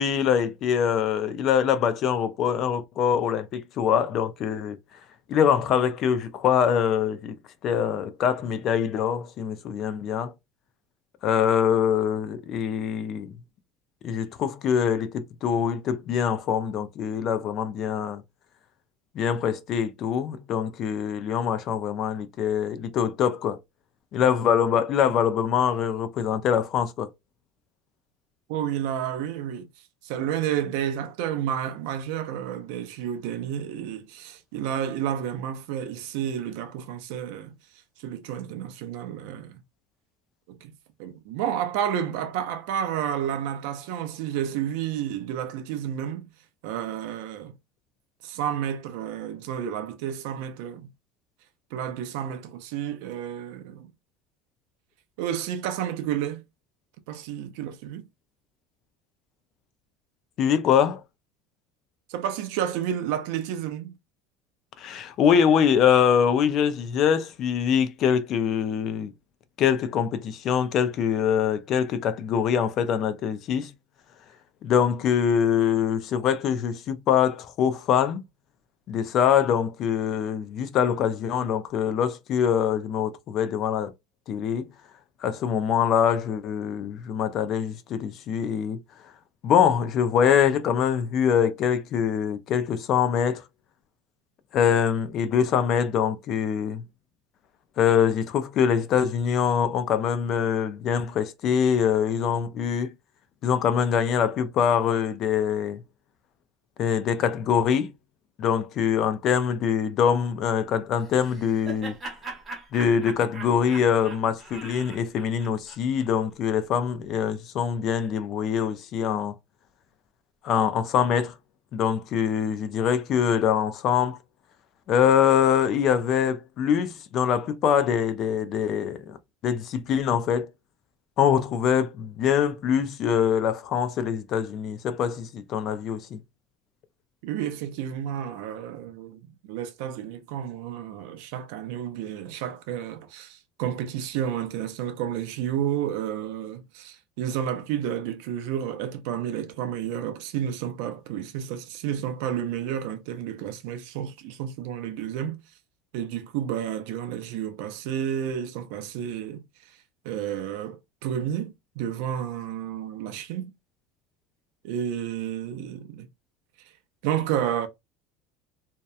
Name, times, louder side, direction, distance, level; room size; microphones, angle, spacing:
voice 1, 0.0-4.8 5.3-7.4 7.6-10.3 11.2-13.3 14.0-18.2 19.2-23.6 24.1-27.1 60.4-61.0 64.8-69.1 69.6-73.7 74.6-78.2 78.9-83.9 84.3-84.7 85.2-88.8 89.4-93.4 94.5-96.8 97.8-102.9 103.4-105.8 106.8-107.9 108.4-112.0 112.7-119.3 120.4-121.4 121.7-124.2 124.9-129.2 129.4-130.5 131.2-136.2, left 8 dB, 35° left, 0.3 m, -24 dB
voice 2, 28.5-29.7 30.0-37.5 38.0-39.6 40.5-40.7 41.0-46.3 46.6-47.6 48.2-50.9 51.7-53.9 55.2-56.4 57.1-58.1 62.1-64.0 137.2-155.4 155.9-159.8 160.0-163.5 164.6-166.1 167.0-167.7, right 10 dB, 70° right, 0.4 m, -31 dB
Laughter, 111.0-116.2, right 3 dB, 20° right, 0.7 m, -41 dB
2.7 x 2.1 x 2.3 m
cardioid pair, 170°, 0 cm